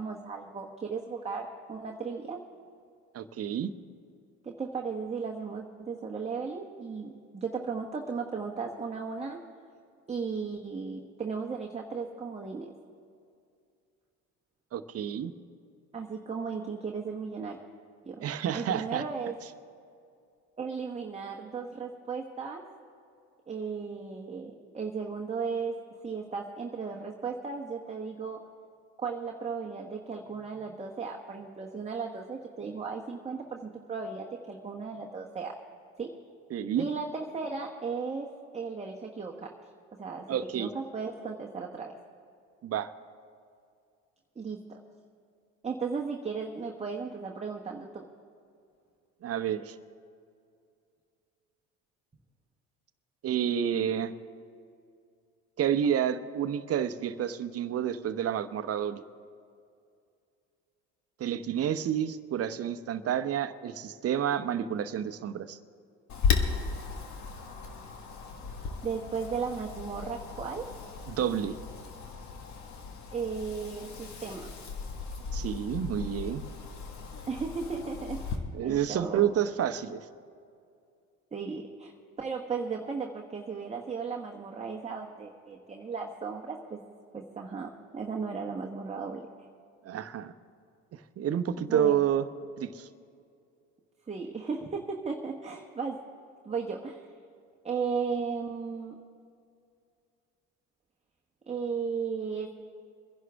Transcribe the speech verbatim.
Hagamos algo. ¿Quieres jugar una trivia? Ok. ¿Qué te parece si lo hacemos de Solo Leveling? Y yo te pregunto, tú me preguntas una a una y tenemos derecho a tres comodines. Ok. Así como en ¿Quién quiere ser millonario? El primero es eliminar dos respuestas. Eh, el segundo es, si estás entre dos respuestas, yo te digo cuál es la probabilidad de que alguna de las dos sea. Por ejemplo, si una de las dos es, yo te digo, hay cincuenta por ciento de probabilidad de que alguna de las dos sea, ¿sí? Sí. Y la tercera es el derecho a equivocarte. O sea, si okay. te equivocas puedes contestar otra vez. Va. Listo. Entonces, si quieres, me puedes empezar preguntando tú. A ver. Eh, ¿Qué habilidad única despierta Sun Jinwoo después de la mazmorra doble? Telequinesis, curación instantánea, el sistema, manipulación de sombras. Después de la mazmorra, ¿cuál? Doble. Eh, sistema. Sí, muy bien. Esas son preguntas fáciles. Sí, pero pues depende, porque si hubiera sido la mazmorra esa donde eh, tiene las sombras, pues, pues ajá, esa no era la mazmorra doble. Ajá, era un poquito sí. tricky. Sí, Vas, voy yo. Eh, eh,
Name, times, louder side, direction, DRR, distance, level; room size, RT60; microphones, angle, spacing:
voice 1, 0.0-2.4 4.4-9.4 10.1-12.7 15.9-17.6 18.0-18.2 18.5-19.3 20.6-22.6 23.5-25.8 26.0-28.4 29.0-35.6 36.0-36.1 36.8-39.6 40.0-40.3 40.5-42.0 44.4-44.8 45.6-48.0 68.8-70.7 73.1-74.5 77.3-79.3 81.3-86.8 87.1-89.2 91.5-92.0 94.1-96.0 96.4-97.1 97.6-99.0 101.5-102.6, right 5 dB, 20° right, 1 dB, 1.1 m, -35 dB
voice 2, 3.1-3.7 14.7-15.3 18.2-19.0 36.5-36.9 40.3-40.7 42.6-42.9 49.2-49.8 53.2-54.1 55.6-59.0 61.2-65.6 71.1-71.6 75.3-76.4 78.5-80.1 89.8-90.3 91.2-92.3 92.6-92.9, right 9 dB, 45° right, 11 dB, 0.9 m, -29 dB
Wind, 66.1-78.4, left 6 dB, 55° left, 1.6 m, -36 dB
24.0 x 11.0 x 3.5 m, 2.4 s
supercardioid pair, 80°, 35 cm